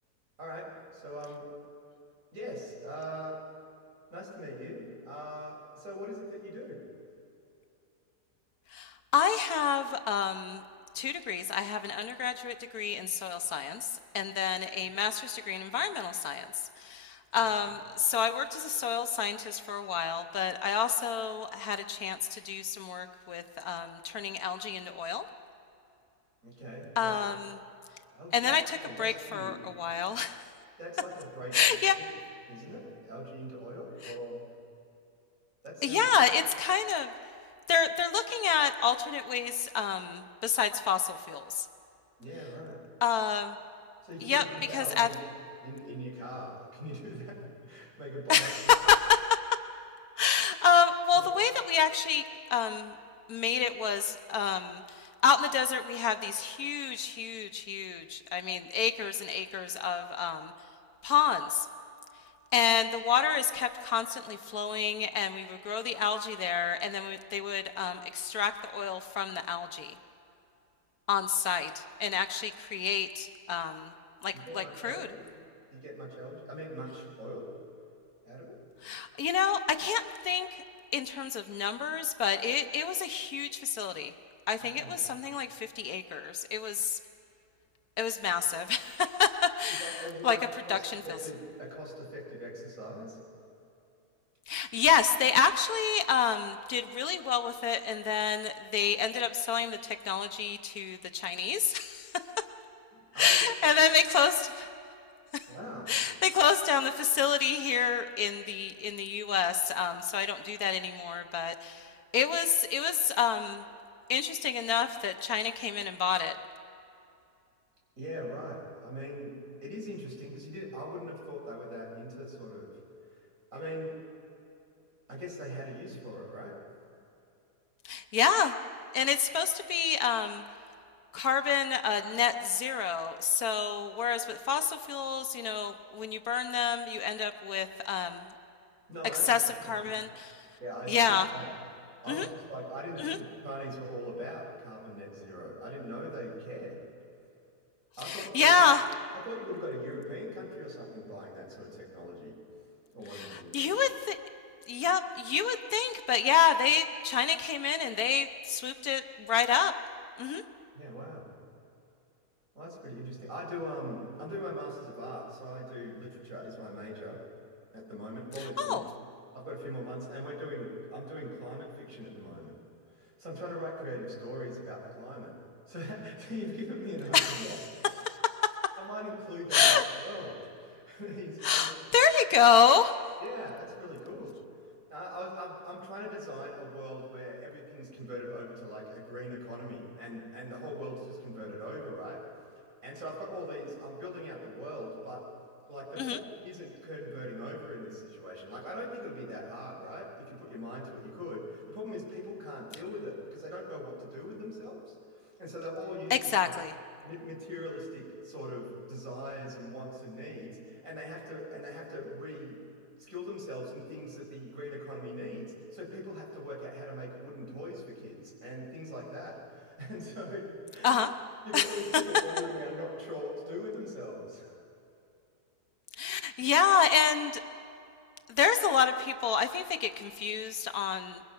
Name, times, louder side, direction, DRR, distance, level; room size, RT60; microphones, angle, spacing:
voice 1, 0.4-1.5 2.3-3.4 4.1-6.8 14.8-15.0 17.3-17.5 26.4-27.2 28.1-29.5 30.8-31.8 32.5-34.4 35.6-36.1 42.2-42.8 44.0-45.2 45.6-48.5 51.1-51.3 74.3-75.2 75.7-77.5 78.2-78.6 84.6-85.0 89.8-93.2 102.9-103.4 105.5-105.9 118.0-119.3 119.6-122.8 123.5-124.0 125.1-126.6 138.9-139.9 140.6-141.5 142.0-146.8 148.0-148.5 149.2-152.4 152.9-153.7 160.7-161.2 162.5-167.2 167.7-168.8 169.3-172.6 172.9-175.3 175.7-177.6 178.8-181.8 183.2-184.4 184.9-192.2 192.8-195.2 195.7-206.5 207.0-212.6 213.1-221.0 221.4-224.5, left 1 dB, 55° right, -2 dB, 5.1 m, -41 dB
voice 2, 8.7-10.6 10.9-13.9 14.1-16.5 16.8-25.2 27.0-27.6 28.3-30.4 31.5-31.9 35.8-37.1 37.7-41.7 43.0-43.5 44.2-44.4 44.7-45.1 48.3-49.0 50.2-52.2 52.5-52.9 53.3-60.5 61.0-61.7 62.5-69.9 71.1-73.9 74.2-75.1 78.8-80.5 80.9-84.1 84.5-87.0 88.0-90.4 90.7-91.0 94.5-102.1 103.2-104.7 105.3-105.5 105.9-113.6 114.1-116.4 127.9-128.5 128.9-130.4 131.1-138.3 139.3-139.4 139.7-140.3 140.9-141.3 142.1-142.3 143.0-143.2 148.0-148.8 153.1-153.3 153.5-154.2 154.7-159.0 159.3-159.7 160.2-160.4 168.6-168.8 177.1-177.4 179.5-179.8 181.4-183.0 196.0-196.2 206.1-206.7 220.8-221.1 221.5-221.6 226.0-227.3 228.4-231.2, left 8 dB, 70° left, 9 dB, 1.2 m, -28 dB
23.5 x 22.0 x 5.6 m, 2.7 s
omnidirectional pair, 1.7 m